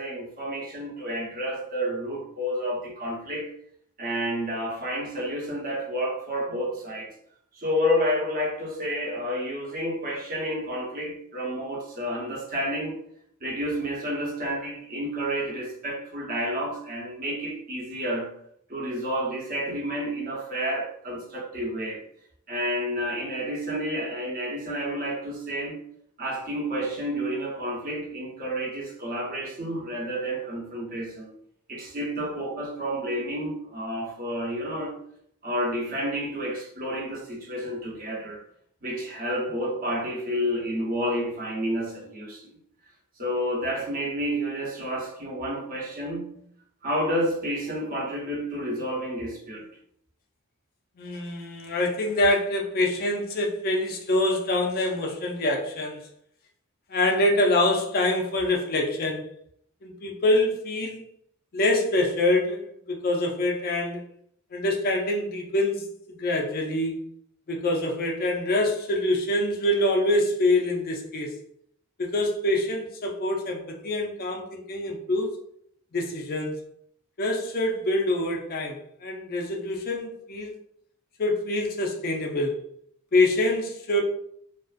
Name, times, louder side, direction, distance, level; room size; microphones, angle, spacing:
voice 1, 0.0-3.5 4.0-7.1 7.5-13.0 13.4-18.3 18.7-22.0 22.5-25.8 26.2-31.3 31.7-35.0 35.4-38.4 38.8-42.5 43.2-46.4 46.8-49.7, equal, 40° right, 0.7 m, -30 dB
voice 2, 51.0-56.0 56.9-59.3 59.8-61.0 61.5-64.0 64.5-67.1 67.5-71.3 72.0-75.3 75.9-76.6 77.2-80.5 81.2-82.6 83.1-84.0, left 1 dB, 45° left, 0.4 m, -25 dB
2.5 x 2.3 x 2.4 m
head